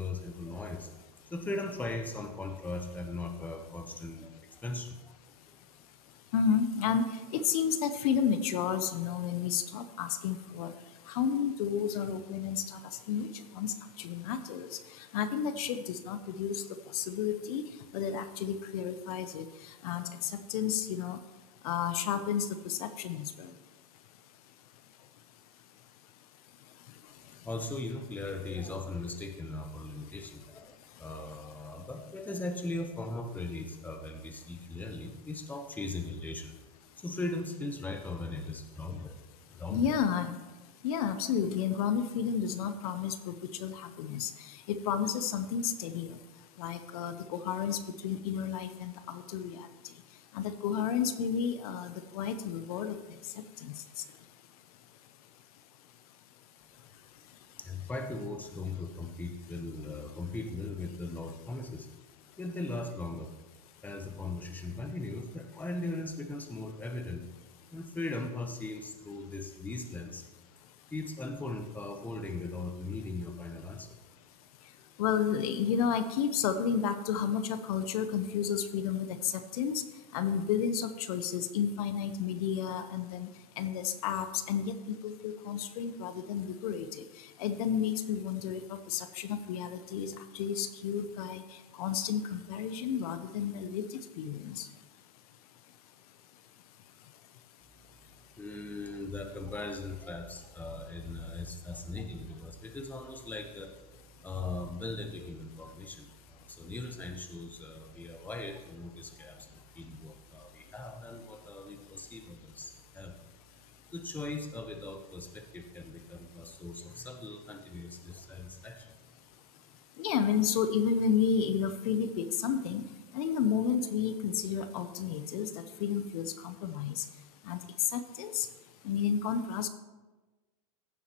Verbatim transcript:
turns into noise. The freedom thrives on contrast and not uh, constant expansion. Mhm. And it seems that freedom matures, you know, when we stop asking for how many doors are open and start asking which ones actually matters. And I think that shift does not reduce the possibility, but it actually clarifies it. And acceptance, you know, uh, sharpens the perception as well. Also, you know, clarity is often mistaken uh, for limitation. Uh, but it is actually a form of release. Uh, when we see clearly, we stop chasing illusion. So freedom feels right when it is grounded. Grounded. Yeah, yeah, absolutely. And grounded freedom does not promise perpetual happiness. It promises something steadier, like uh, the coherence between inner life and the outer reality. And that coherence may be uh, the quiet reward of the acceptance itself. And quiet rewards don't uh, compete well, uh, compete well with the loud promises, yet they last longer. As the conversation continues, the endurance becomes more evident, and freedom, uh, seems through this these lens, keeps unfolding, uh, folding without needing your final answer. Well, you know, I keep circling back to how much our culture confuses freedom with acceptance. I mean, billions of choices, infinite media, and then endless apps, and yet people feel constrained rather than liberated. It then makes me wonder if our perception of reality is actually skewed by constant comparison rather than a lived experience. Mm, that comparison traps uh, in, uh, is fascinating because it is almost like uh, uh, built into human cognition. Uh, so neuroscience shows uh, we are wired to notice gaps between what uh, we have and what uh, we perceive others have. The choice uh, without perspective can become a source of subtle, continuous dissatisfaction. Yeah, I mean, so even when we, you know, freely pick something, I think the moment we consider alternatives, that freedom feels compromised and acceptance. I mean, in contrast,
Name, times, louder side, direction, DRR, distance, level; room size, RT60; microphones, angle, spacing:
voice 1, 0.0-5.6 27.4-36.5 37.0-39.9 57.6-61.9 62.4-63.3 63.8-67.3 67.7-70.3 70.9-74.0 98.4-103.8 104.2-113.2 113.9-119.0, left 2 dB, 10° left, 5 dB, 0.9 m, -39 dB
voice 2, 6.3-7.1 7.3-10.7 11.1-12.8 13.1-13.3 13.6-14.7 15.0-16.6 16.9-17.6 17.9-19.5 19.8-21.2 21.6-23.5 39.7-40.4 40.8-43.3 43.6-44.3 44.7-46.2 46.6-49.7 50.3-53.0 53.6-53.7 75.0-79.8 80.1-83.3 83.6-87.0 87.4-91.4 91.8-93.8 94.2-94.7 120.0-122.8 123.1-125.5 125.8-127.0 127.5-127.6 127.9-128.5 128.8-129.7, left 8 dB, 65° left, 10 dB, 0.8 m, -31 dB
15.0 x 7.2 x 3.0 m, 1.2 s
hypercardioid pair, 125°, 20 cm